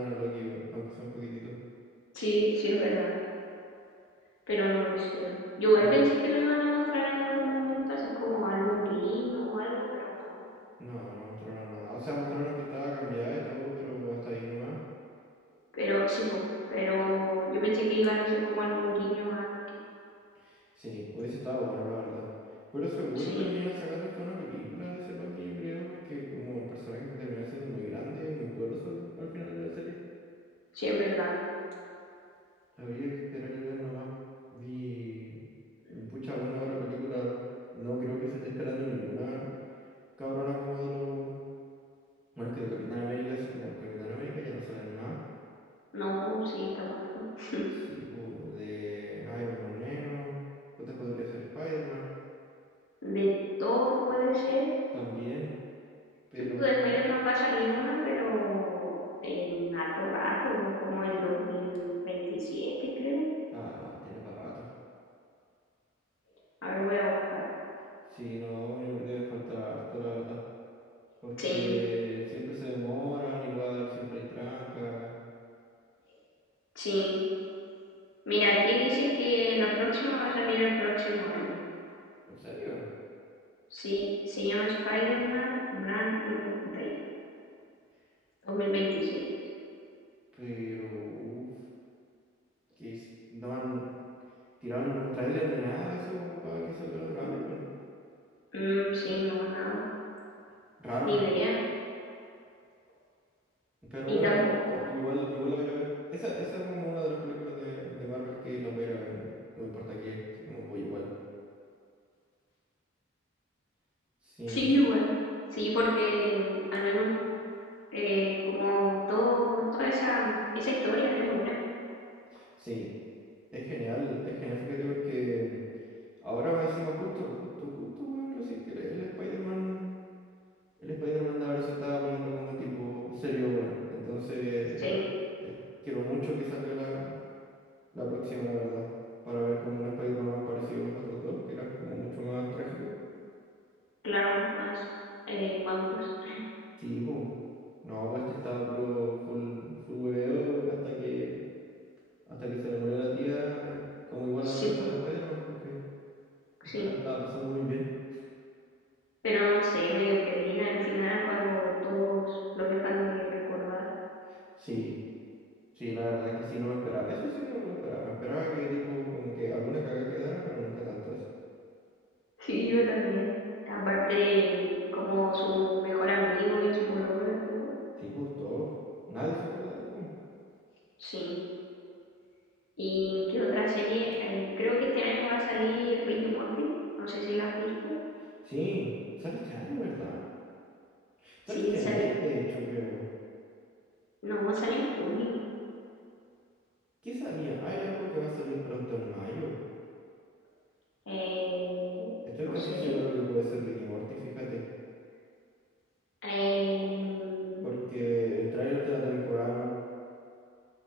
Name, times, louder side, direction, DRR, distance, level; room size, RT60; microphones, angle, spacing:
voice 1, 0.0-1.5 5.8-5.9 10.8-14.8 20.4-22.2 22.7-29.9 32.8-34.1 34.5-35.4 35.9-37.4 37.7-39.5 40.2-41.4 42.4-45.2 47.9-50.4 50.8-52.1 54.9-55.6 56.3-56.8 63.5-64.6 68.1-70.4 71.2-75.1 82.3-82.8 90.4-91.5 92.8-93.0 93.3-93.8 94.6-97.6 100.8-101.2 103.9-104.4 104.7-109.3 109.5-111.1 114.3-114.7 122.3-122.9 123.5-125.6 126.2-129.9 130.8-135.0 135.4-135.5 135.8-137.2 137.9-138.8 139.2-142.9 146.8-147.2 147.8-151.4 152.3-153.8 154.1-155.8 156.6-158.2 164.6-165.0 165.8-171.2 178.0-178.7 179.1-180.1 188.4-188.9 189.2-190.3 191.2-193.0 197.0-199.5 202.3-204.6 207.6-209.6, equal, 5° right, -9 dB, 0.7 m, -35 dB
voice 2, 2.1-3.1 4.5-10.4 15.7-16.4 16.7-19.6 23.3-23.5 30.7-31.4 35.9-36.0 45.9-47.6 53.0-53.3 53.6-54.7 56.4-62.7 63.0-63.3 66.6-67.4 71.4-71.7 76.8-77.2 78.3-81.6 83.7-87.0 88.4-89.3 97.2-97.4 98.5-99.8 101.0-101.6 104.1-104.9 114.5-115.1 115.5-117.2 117.9-121.6 134.8-135.1 144.0-144.9 145.3-146.4 154.5-154.9 156.6-156.9 159.2-163.8 172.4-173.3 173.7-177.7 181.0-181.4 182.8-186.7 187.0-187.9 191.6-192.0 194.2-195.4 201.1-203.0 206.2-207.6, equal, 80° left, -5 dB, 0.7 m, -29 dB
6.3 x 2.9 x 2.2 m, 2.4 s
head